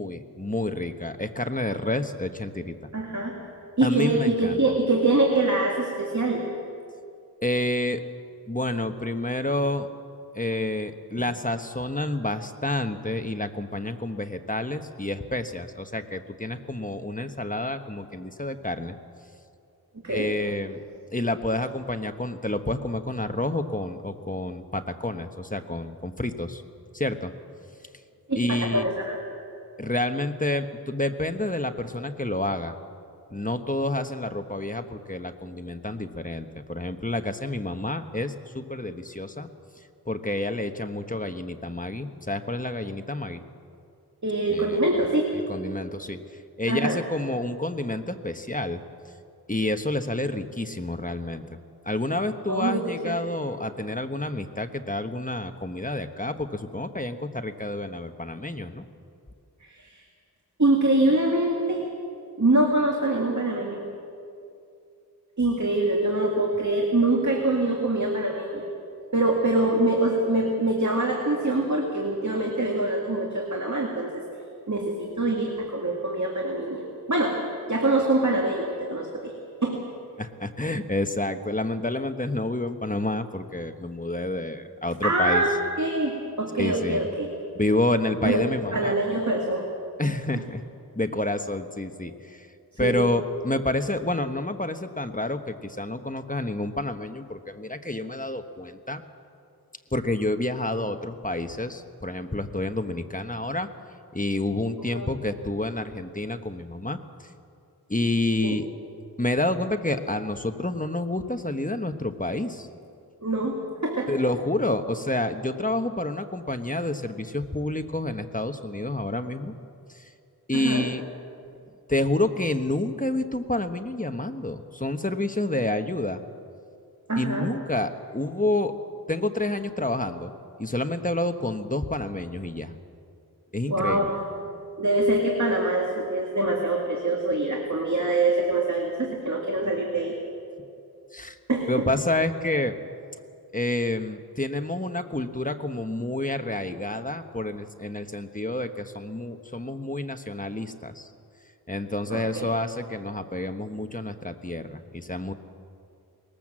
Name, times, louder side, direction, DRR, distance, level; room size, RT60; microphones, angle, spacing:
voice 1, 0.0-2.8 3.8-4.6 7.4-8.0 8.5-9.9 10.3-19.0 20.1-20.8 21.1-26.6 26.9-27.3 28.4-28.9 29.8-32.8 33.3-39.5 40.1-43.4 44.5-44.8 45.3-46.2 46.6-48.8 49.5-51.6 51.8-58.8 80.2-85.4 86.6-87.1 87.5-88.9 90.0-90.6 90.9-92.5 92.8-99.0 99.9-103.7 104.1-107.3 107.9-108.6 109.2-112.7 114.1-119.5 119.9-120.1 120.5-121.0 121.9-126.2 127.2-128.7 129.1-130.3 130.6-132.7 133.5-134.1 141.1-141.4 141.7-142.7 143.5-151.1 151.7-155.3, left 1 dB, 20° left, 8 dB, 1.1 m, -29 dB
voice 2, 2.9-3.4 3.8-6.5 20.0-20.3 28.3-29.2 44.2-45.3 46.7-47.0 52.5-53.2 59.6-60.0 60.6-61.9 62.4-63.9 65.4-68.6 69.1-74.2 74.7-79.3 79.6-79.8 85.0-85.5 85.8-87.3 88.2-88.4 88.7-89.7 92.8-93.0 104.9-105.1 108.4-108.6 113.2-114.1 120.5-120.9 127.1-127.5 133.7-134.2 134.8-140.2 141.5-141.9 152.1-152.5, right 2 dB, 45° right, 0 dB, 2.2 m, -24 dB
21.0 x 18.5 x 7.5 m, 2.5 s
wide cardioid pair, 45°, 39 cm